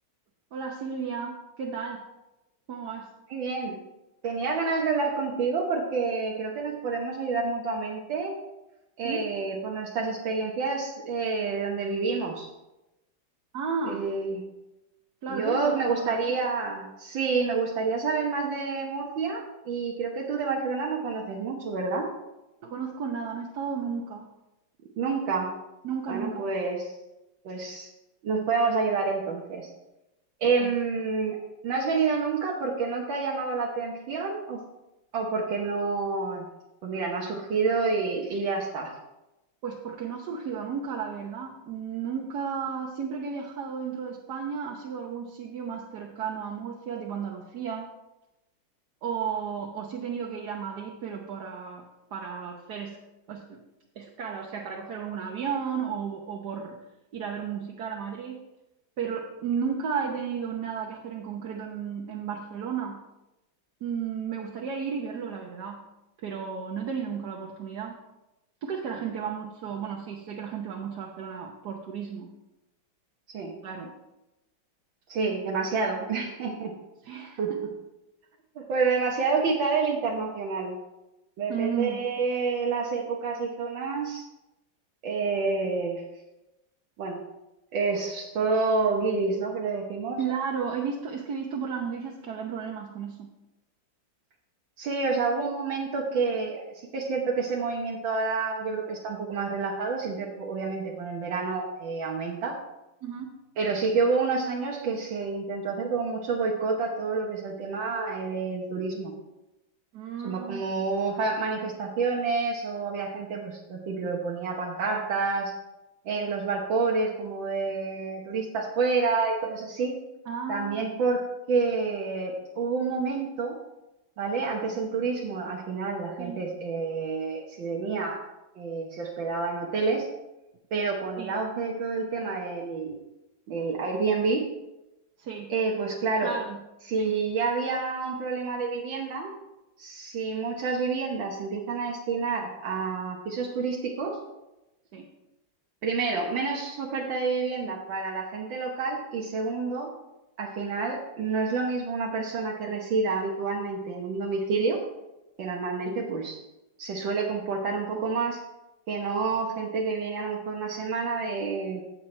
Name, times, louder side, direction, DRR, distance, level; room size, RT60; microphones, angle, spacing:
voice 1, 0.5-2.0 2.7-3.1 9.0-9.3 13.5-14.1 15.2-16.3 22.6-24.3 25.8-26.5 30.6-30.7 39.6-47.9 49.0-51.8 52.1-53.0 53.3-53.6 53.9-56.8 57.1-58.4 59.0-63.0 63.8-65.8 66.2-68.0 68.6-72.3 73.6-73.9 77.0-77.6 81.5-82.0 90.2-93.3 103.0-103.3 109.9-110.6 120.3-120.8 126.2-126.4 131.2-131.3 135.2-135.5 136.2-136.6 137.0-137.1 144.9-145.0 155.9-156.1, right 6 dB, 60° right, 0 dB, 1.4 m, -33 dB
voice 2, 3.3-3.8 4.2-8.4 9.0-12.5 13.9-14.4 15.3-22.1 25.0-25.5 26.1-26.9 27.4-27.9 28.2-29.7 30.4-34.6 35.1-36.5 36.8-38.9 73.3-73.5 75.1-76.7 77.4-77.5 78.6-80.8 81.4-84.3 85.0-86.0 87.0-87.2 87.7-90.2 94.8-96.7 96.9-102.6 103.6-109.1 110.2-115.5 116.1-120.0 120.5-123.6 124.2-128.2 128.6-130.1 130.7-133.0 133.5-134.5 135.5-136.3 136.9-139.3 139.8-144.2 145.8-149.9 150.4-154.8 155.4-156.4 156.8-158.4 158.9-161.8, right 4 dB, 80° right, -2 dB, 1.9 m, -28 dB
14.5 x 7.6 x 3.2 m, 0.97 s
omnidirectional pair, 2.1 m